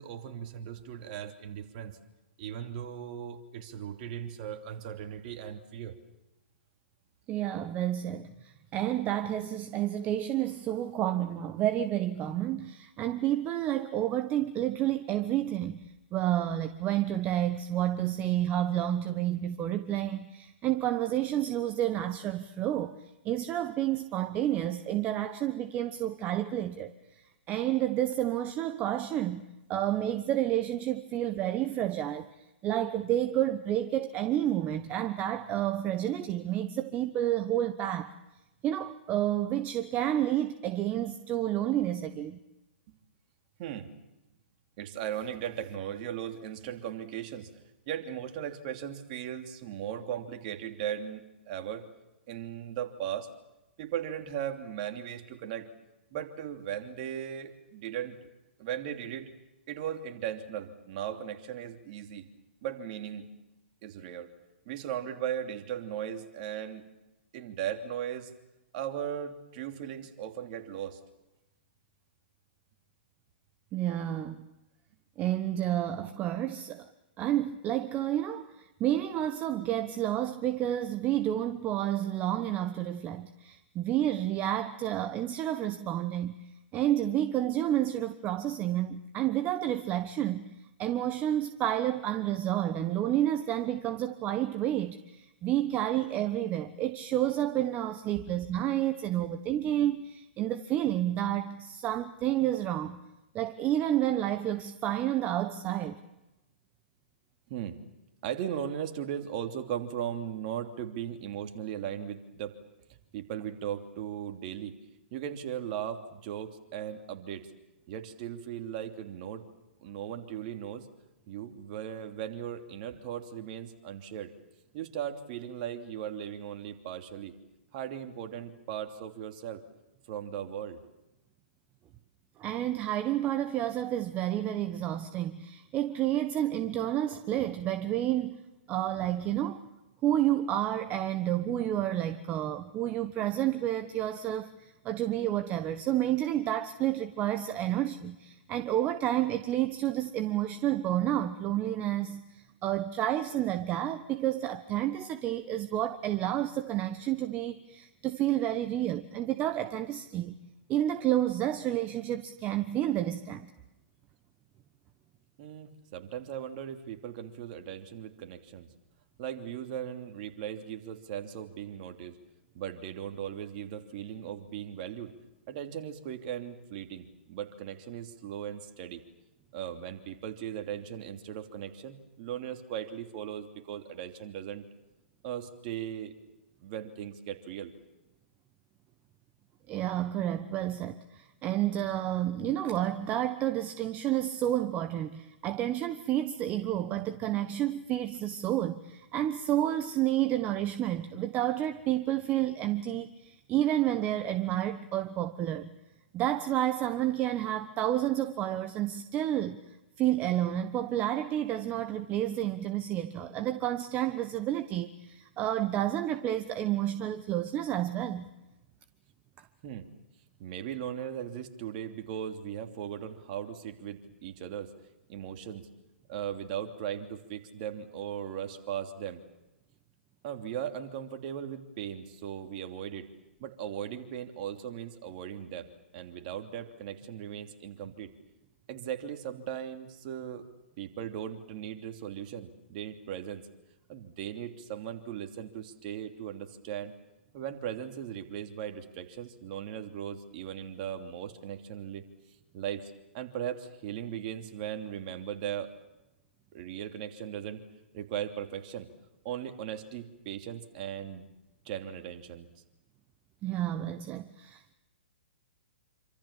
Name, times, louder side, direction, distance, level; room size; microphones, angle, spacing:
voice 1, 0.0-2.0 2.4-6.0 42.9-43.0 43.6-43.9 44.8-51.9 52.3-53.3 53.8-55.7 56.1-58.3 58.6-59.3 59.7-62.3 62.6-63.3 63.8-64.3 64.7-66.9 67.3-68.3 68.7-71.0 107.5-107.8 108.2-112.6 113.1-114.7 115.1-117.5 117.9-119.4 119.8-120.9 121.3-124.3 124.7-127.4 127.7-129.6 130.1-130.8 165.4-168.7 169.2-172.2 172.5-175.1 175.5-179.0 179.5-184.6 185.2-186.1 186.6-187.7 219.6-219.9 220.4-224.7 225.1-225.7 226.1-229.2 230.2-233.1 233.4-235.7 235.9-238.1 238.7-240.5 240.8-243.4 243.9-246.9 247.3-252.0 252.5-255.7 256.5-257.6 257.9-258.9 259.2-261.3 261.6-262.5, right 10 dB, 45° right, 2.9 m, -38 dB
voice 2, 7.3-15.8 16.1-23.0 23.2-29.4 29.7-32.3 32.6-38.1 38.6-42.4 73.7-74.5 75.2-76.9 77.2-86.4 86.7-90.5 90.8-103.0 103.3-106.0 132.4-138.4 138.7-139.6 140.0-160.4 160.7-163.5 189.7-205.7 206.1-209.6 210.0-218.2 263.4-264.7, right 12 dB, 30° right, 1.2 m, -30 dB
27.0 x 26.0 x 7.3 m
hypercardioid pair, 120°, 6 cm